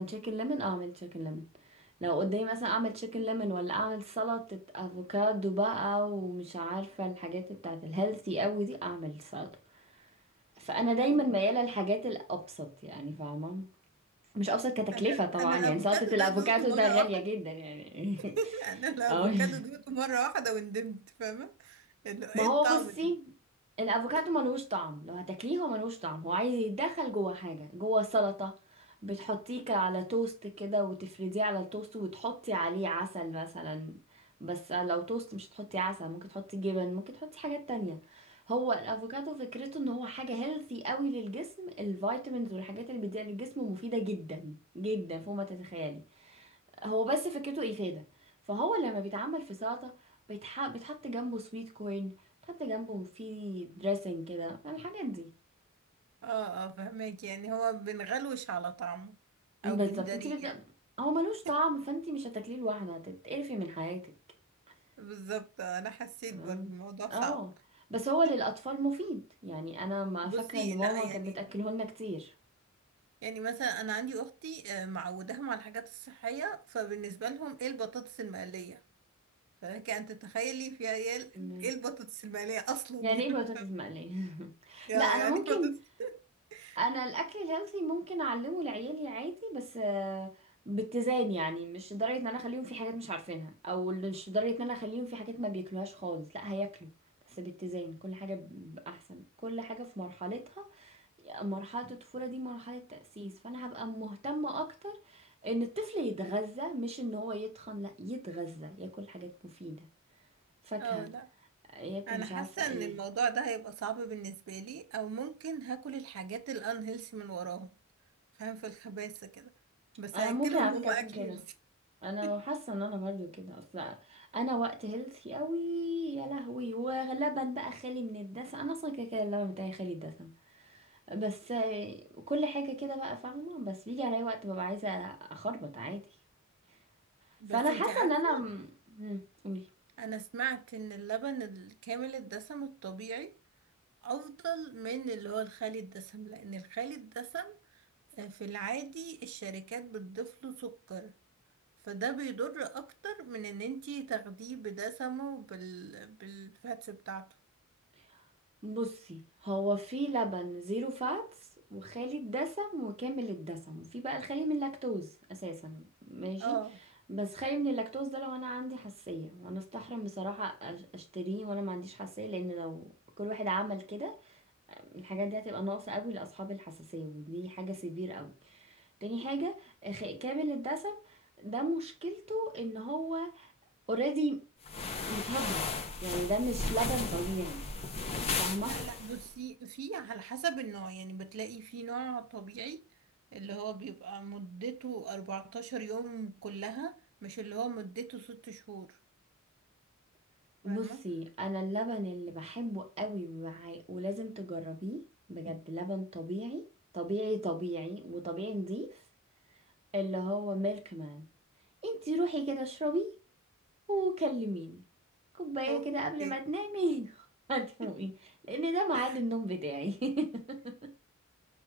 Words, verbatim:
تشيكن ليمون اعمل تشيكن ليمون. لو قدامي مثلا اعمل تشيكن ليمون ولا اعمل سلطة افوكادو بقى ومش عارفة الحاجات بتاعت الهيلثي قوي دي، اعمل سلطة. فانا دايما ميالة للحاجات الابسط يعني، فاهمة؟ مش ابسط كتكلفة انا طبعا، انا يعني سلطة افوكادو ده الافوكادو دوقته ده مره غالية واحده. جدا يعني. انا اه الافوكادو دوقته مره واحده وندمت، فاهمه؟ اللي هو ما ايه هو الطعم ده؟ بصي، الافوكادو ملوش طعم، لو هتاكليه هو ملوش طعم، هو عايز يتدخل جوه حاجه، جوه سلطه. بتحطيه ك- على توست كده وتفرديه على التوست وتحطي عليه عسل مثلا. بس لو توست مش تحطي عسل، ممكن تحطي جبن، ممكن تحطي حاجات تانية. هو الافوكادو فكرته ان هو حاجه هيلثي قوي للجسم، الفيتامينز والحاجات اللي بيديها للجسم مفيده جدا جدا فوق ما تتخيلي. هو بس فكرته افاده. فهو لما بيتعمل في سلطه، بيتح... بيتحط جنبه سويت كورن، بيتحط جنبه في دريسنج كده، الحاجات دي. اه اه فهماك، يعني هو بنغلوش على طعمه او بالظبط. انتي بنداريه بت... يعني. هو ملوش طعم، فانتي مش هتاكليه لوحده، هتتقرفي من حياتك. بالظبط، انا حسيت برضه تمام. الموضوع صعب. اه. بس هو للاطفال مفيد يعني، انا ما فاكره ان بصي لا، ماما كانت يعني بتاكله لنا كتير. يعني مثلا انا عندي اختي آه، معوداهم على الحاجات الصحيه، فبالنسبه لهم ايه البطاطس المقليه؟ فلك ان تتخيلي في عيال ايه تمام. البطاطس المقليه اصلا يعني ايه يعني. بطاطس مقليه؟ لا انا يعني ممكن، بطاطس. انا الاكل الهيلثي ممكن اعلمه لعيالي عادي، بس آه، باتزان يعني، مش لدرجه ان انا اخليهم في حاجات مش عارفينها، او مش لدرجه ان انا اخليهم في حاجات ما بياكلوهاش خالص، لا هياكلوا. بس باتزان، كل حاجه ب- باحسن، كل حاجه في مرحلتها. مرحله الطفوله دي مرحله تاسيس، فانا هبقى مهتمه اكتر ان الطفل يتغذى، مش ان هو يتخن، لا يتغذى، ياكل حاجات مفيده، اه فاكهه، لا، ياكل انا مش عارفه حاسه ان ايه. الموضوع ده هيبقى صعب بالنسبه لي، او ممكن هاكل الحاجات الان هيلثي من وراهم، فاهم؟ في الخباثه كده، بس انا ممكن هاكلهم على فكره هم اكون اكل كده، هيلثي. انا حاسه ان انا برضو كده اصلا. انا وقت هيلثي قوي، يا لهوي، ولبن بقى خالي من الدسم، انا اصلا كده كده اللبن بتاعي خالي الدسم. بس آه، كل حاجه كده بقى فاهمه، بس بيجي عليا وقت ببقى عايزه اخربط عادي. فانا بس انتي حاسه ان انا عارفه، م- مم، قولي. انا سمعت ان اللبن الكامل الدسم الطبيعي افضل من اللي هو الخالي الدسم، لان الخالي الدسم آه، في العادي الشركات بتضيف له سكر، فده بيضر اكتر من ان انتي تاخديه بدسمه بال... بالفاتس بتاعته. بصي، هو في لبن زيرو فاتس وخالي الدسم وكامل الدسم، وفي بقى الخالي من اللاكتوز اساسا، ماشي. اه بس خالي من اللاكتوز ده لو انا عندي حساسيه، وانا استحرم بصراحه أش- اشتريه وانا ما عنديش حساسيه، لان لو كل واحد عمل كده، الحاجات دي هتبقى ناقصه قوي لاصحاب الحساسيه، ودي حاجه سيفير قوي. تاني حاجه، خ- كامل الدسم ده مشكلته ان هو اوريدي متهدرج، يعني ده مش لبن طبيعي، فاهمه؟ لا لا، بصي في على حسب النوع، يعني بتلاقي في نوع طبيعي اللي هو بيبقى مدته اربعتاشر يوم كلها، مش اللي هو مدته ست شهور، فاهمة؟ بصي، انا اللبن اللي بحبه قوي وع- ولازم تجربيه بجد، لبن طبيعي طبيعي طبيعي وطبيعي نظيف، اللي هو ميلك مان. انتي روحي كده اشربيه وكلميني كوباية كده قبل ما اوكي. تنامي. هتفوقي، لان ده ميعاد النوم بتاعي.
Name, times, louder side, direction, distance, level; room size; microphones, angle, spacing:
voice 1, 0.0-1.4 2.0-9.5 10.6-13.7 14.3-18.4 19.1-19.6 22.3-23.2 23.8-34.0 34.4-46.0 46.3-46.5 46.8-48.0 48.5-49.9 50.3-52.1 52.5-55.3 59.6-60.6 61.0-64.1 66.3-66.7 67.1-67.5 67.9-72.3 81.4-81.7 83.0-85.7 86.8-90.3 90.7-96.9 97.3-100.9 101.2-109.8 110.7-111.1 111.7-112.9 120.1-121.4 122.0-130.3 131.1-136.0 137.5-139.6 158.6-161.3 161.7-165.1 165.4-166.6 167.1-172.9 173.2-174.2 174.9-178.3 179.0-181.0 181.4-183.5 183.9-184.4 184.9-185.7 186.0-187.6 188.4-188.8 200.6-205.0 205.3-206.6 206.9-208.9 209.9-211.2 211.8-213.1 213.9-214.8 215.4-217.1 217.5-218.1 218.5-220.9, right 1 dB, 30° right, 0.8 m, -34 dB
voice 2, 14.9-17.2 18.2-22.9 56.2-59.2 59.6-60.5 65.0-67.4 68.2-68.3 70.2-71.3 73.2-78.8 79.6-83.6 84.9-85.7 86.0-86.1 86.5-86.8 110.8-111.3 112.1-117.7 118.4-119.5 120.0-121.4 122.2-122.3 137.4-138.4 140.0-143.4 144.0-147.6 148.2-151.1 151.8-157.3 166.4-166.8 188.6-192.9 193.3-198.9 200.6-201.0 215.7-215.8 216.2-216.4 217.8-217.9 218.9-219.2, right 7 dB, 85° right, 0.4 m, -37 dB
sound 1, 184.6-189.3, left 4 dB, 30° left, 0.5 m, -35 dB
5.9 x 2.3 x 3.0 m
head